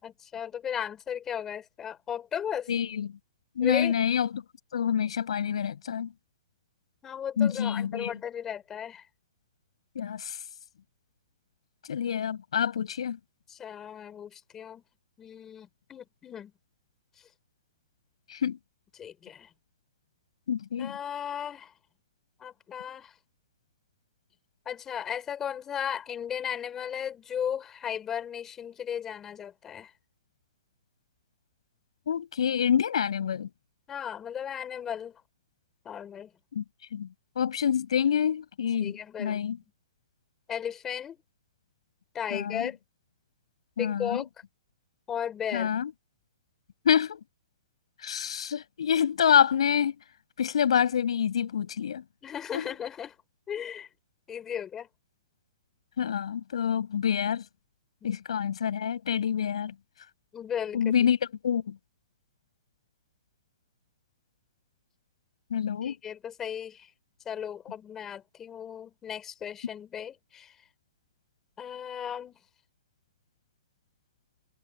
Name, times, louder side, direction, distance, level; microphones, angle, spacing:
voice 1, 0.0-2.7 3.6-4.0 7.0-9.0 13.5-14.8 15.2-16.5 18.9-19.5 20.8-21.7 22.4-23.1 24.6-29.9 33.9-35.2 35.8-36.3 38.8-39.4 40.5-41.2 42.1-42.8 43.8-44.3 45.1-45.7 52.2-53.1 53.5-53.9 54.3-54.9 58.0-58.1 60.3-61.1 65.8-66.9 67.2-70.5 71.6-72.4, left 9 dB, 10° left, 6.6 m, -35 dB
voice 2, 2.7-3.1 3.6-4.4 4.7-6.1 7.4-8.1 10.0-10.4 11.9-13.2 18.3-18.6 20.5-20.9 32.1-33.5 36.5-36.6 36.9-37.1 37.4-38.9 39.2-39.6 42.3-42.6 43.8-44.2 45.5-45.9 46.8-47.2 48.0-49.9 50.4-52.0 52.5-52.7 56.0-57.4 58.0-59.7 60.7-61.2 61.4-61.7 65.5-65.9, left 8 dB, 70° left, 7.5 m, -27 dB
hypercardioid pair, 170°, 3 cm